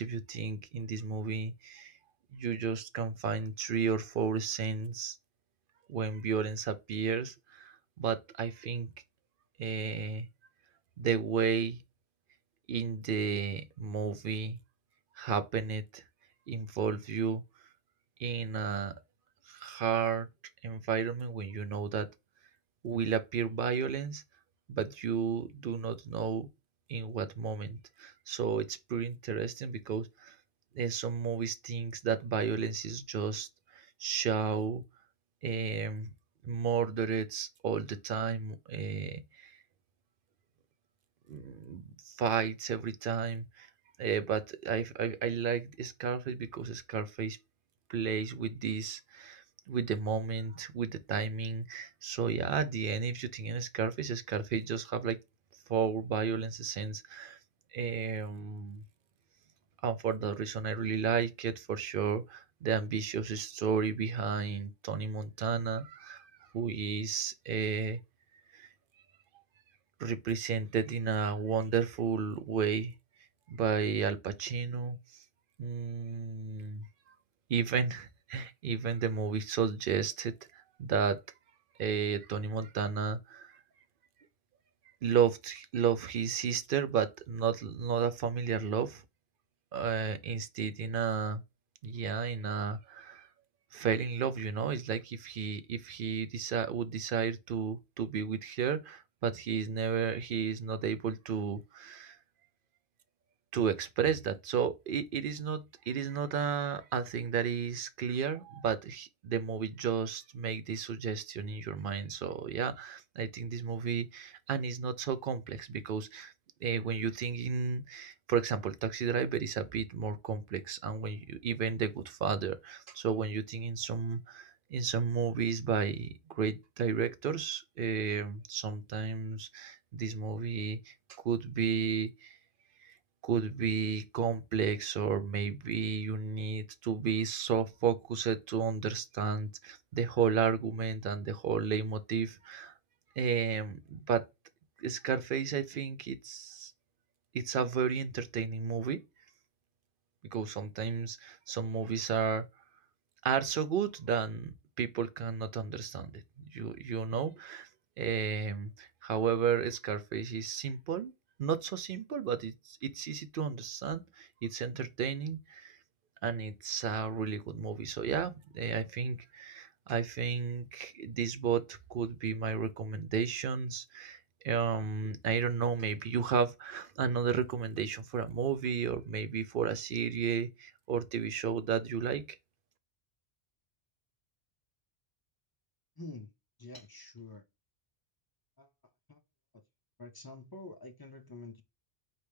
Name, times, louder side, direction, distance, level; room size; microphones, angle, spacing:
voice 1, 0.0-1.9 2.3-5.2 5.9-8.9 9.6-10.3 11.0-11.8 12.7-14.6 15.2-16.0 16.5-17.4 18.2-18.9 19.5-20.3 20.6-22.1 22.8-24.2 24.7-26.5 26.9-30.4 30.7-33.5 33.7-34.8 35.4-36.1 36.4-39.5 41.3-43.7 44.0-47.4 47.9-55.2 55.7-57.4 57.7-58.8 59.8-68.0 68.5-68.7 70.0-72.9 73.5-75.2 75.6-76.9 77.5-81.2 81.8-83.6 85.0-89.0 89.7-91.4 91.8-93.3 93.7-102.2 103.5-116.3 116.6-132.4 132.8-132.9 133.2-142.7 143.2-144.2 144.8-146.7 147.3-149.0 150.3-152.4 153.2-157.7 158.0-161.1 161.4-165.8 166.2-174.2 174.4-182.2, right 6 dB, 60° right, 0.7 m, -33 dB
voice 2, 186.0-186.3 186.6-187.4 188.6-188.7 189.1-189.2 190.0-191.6, left 2 dB, 40° left, 0.3 m, -47 dB
4.3 x 3.2 x 3.2 m
omnidirectional pair, 1.1 m